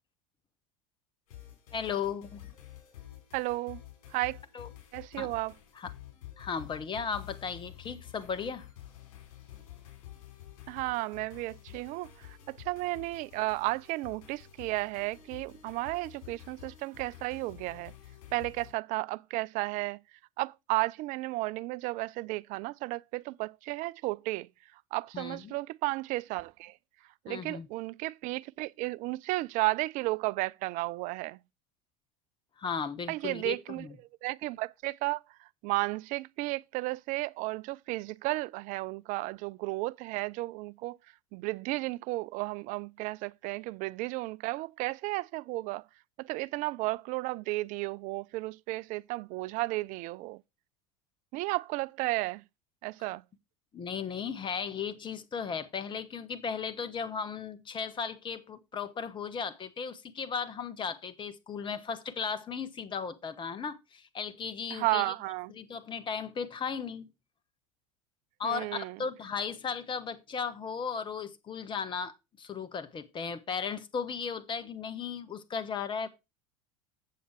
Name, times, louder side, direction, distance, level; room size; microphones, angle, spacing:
sound 1, 1.3-18.7, left 12 dB, 60° left, 5.0 m, -50 dB
voice 1, 1.7-2.4 4.5-4.7 5.2-5.3 5.7-5.9 6.4-8.6 25.1-25.5 27.3-27.7 32.6-34.0 53.7-65.1 65.5-67.1 68.4-76.1, left 6 dB, 25° left, 1.1 m, -36 dB
voice 2, 3.3-3.8 4.1-4.4 4.9-5.5 10.7-12.1 12.5-17.9 18.3-20.0 20.4-24.5 24.9-26.7 27.3-31.4 33.1-33.9 34.2-35.2 35.6-41.0 41.3-45.8 46.2-50.4 51.3-52.4 52.8-53.2 64.7-65.5 68.4-68.9, right 21 dB, 45° right, 0.4 m, -33 dB
8.4 x 7.0 x 4.6 m
hypercardioid pair, 75°, 18 cm